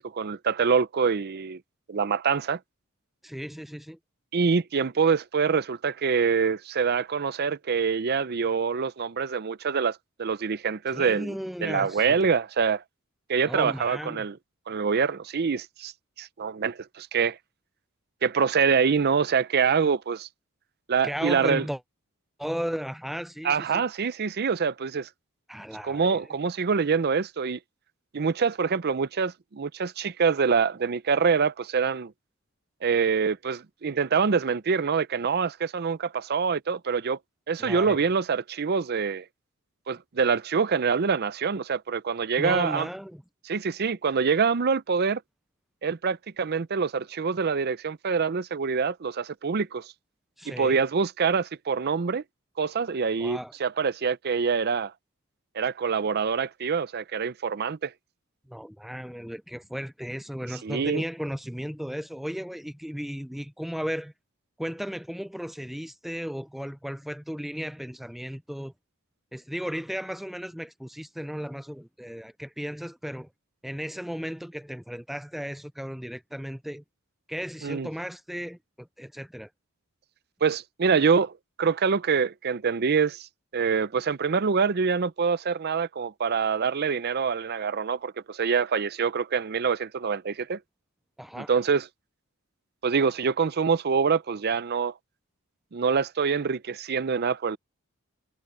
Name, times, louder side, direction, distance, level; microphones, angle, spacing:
voice 1, 0.0-1.6 1.9-2.6 4.3-11.3 11.6-12.8 13.3-14.4 14.7-15.9 16.2-17.4 18.2-20.3 20.9-21.6 23.4-25.1 25.8-27.6 28.1-32.1 32.8-37.2 37.5-39.2 39.9-42.9 43.5-45.2 45.8-49.9 50.5-52.2 52.6-54.9 55.5-57.9 60.6-61.0 77.6-77.9 80.4-83.3 83.5-90.6 91.4-91.9 92.8-94.9 95.7-97.6, right 5 dB, 50° right, 0.5 m, -25 dB
voice 2, 3.2-4.0 10.9-12.3 13.5-14.3 21.0-21.8 22.4-23.8 25.5-26.3 37.6-38.0 42.4-43.2 50.4-50.8 53.2-53.5 58.5-64.1 64.6-68.7 69.3-73.3 73.6-76.8 77.3-79.5 91.2-91.5, equal, ahead, 0.3 m, -35 dB
head